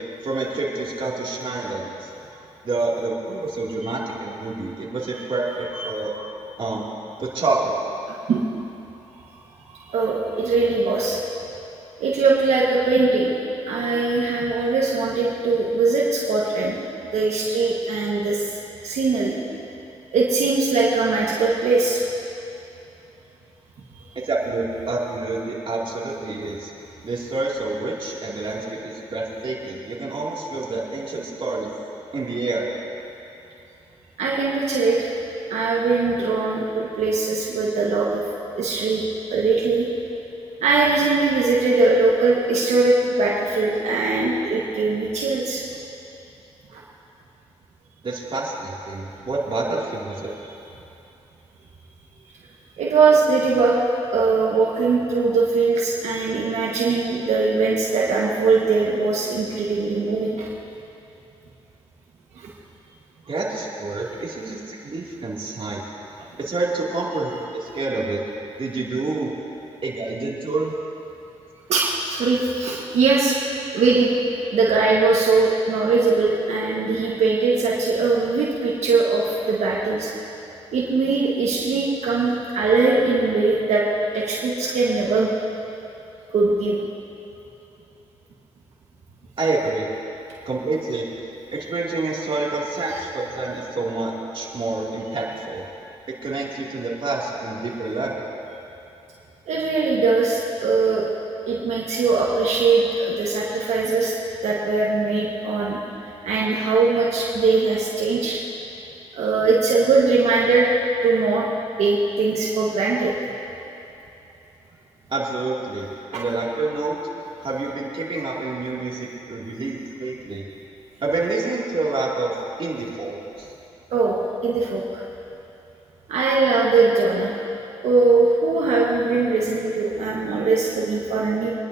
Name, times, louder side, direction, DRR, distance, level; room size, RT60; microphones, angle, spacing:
voice 1, 0.2-2.1 2.6-6.2 6.6-6.9 7.2-8.0 24.1-26.7 27.0-31.7 32.1-32.7 48.0-50.3 63.3-65.8 66.2-68.2 68.6-69.3 69.8-70.7 89.4-89.9 90.5-91.1 91.5-95.6 96.1-98.2 115.1-117.0 117.4-120.4 121.0-123.5, right 3 dB, 50° right, -4 dB, 2.6 m, -27 dB
voice 2, 8.3-8.6 9.7-11.2 12.0-13.3 13.6-16.8 17.0-18.5 18.8-19.5 20.1-22.0 34.2-35.2 35.5-38.2 38.6-39.0 39.3-39.9 40.6-45.6 46.7-46.8 52.8-53.8 54.1-60.5 62.3-62.5 71.7-74.1 74.5-80.1 80.7-83.9 84.1-85.3 86.3-86.8 99.5-101.1 101.5-104.1 104.4-105.8 106.2-108.4 109.1-110.7 111.0-111.5 111.8-113.1 116.1-116.2 123.9-124.2 124.4-125.0 126.1-127.3 127.8-131.5, right 4 dB, 85° right, -4 dB, 1.5 m, -21 dB
26.5 x 10.5 x 2.8 m, 2.9 s
cardioid pair, 60°, 11 cm